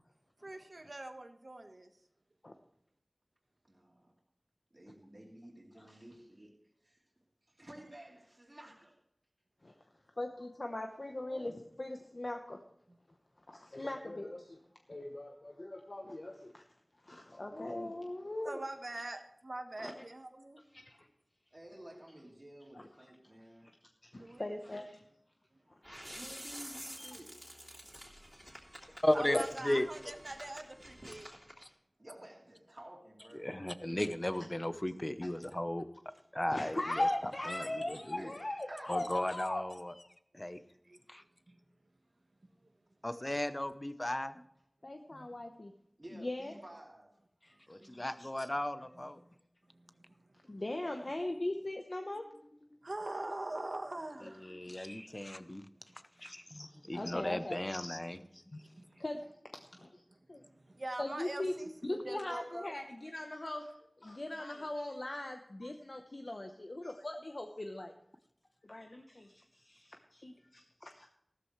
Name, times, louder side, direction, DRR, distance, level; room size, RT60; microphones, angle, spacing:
voice 1, 0.4-1.9 12.9-13.0 18.4-20.6 24.1-24.6 29.1-31.3 40.3-40.6 40.8-41.0 41.5-41.6 42.4-42.7 48.9-49.0 49.7-50.6 52.8-55.0 55.5-56.8 58.0-58.3 58.6-59.0 60.1-62.7, right 2 dB, 70° right, 6 dB, 1.3 m, -44 dB
voice 2, 3.7-4.1 4.7-6.5 6.8-7.0 7.5-9.0 21.5-23.7 26.1-27.4 32.0-33.5 36.1-36.2 37.6-37.7 38.2-38.3 38.7-38.9 46.0-48.0, right 1 dB, 45° right, -3 dB, 2.7 m, -53 dB
voice 3, 10.2-12.6 13.5-14.6 14.9-16.6 17.0-18.6 19.8-20.0 20.7-21.1 24.0-25.0 27.0-27.1 29.3-29.4 35.2-35.3 36.5-39.6 44.8-45.7 46.1-46.5 47.4-47.5 50.5-52.2 56.9-57.7 58.5-58.6 59.0-59.3 59.8-60.0 60.3-60.4 61.0-61.5 61.8-67.9 68.6-71.1, left 1 dB, 65° left, 4 dB, 1.0 m, -40 dB
sound 1, 25.8-31.7, equal, 5° right, 3.1 m, -49 dB
voice 4, 29.0-29.9 33.3-35.9 36.3-37.1 37.5-38.3 38.9-39.9 40.3-40.6 41.1-41.2 43.0-44.4 47.7-49.2 54.4-55.6 56.2-58.2, left 1 dB, 35° left, 11 dB, 0.9 m, -35 dB
15.0 x 13.0 x 3.3 m, 0.76 s
wide cardioid pair, 45°, 0 cm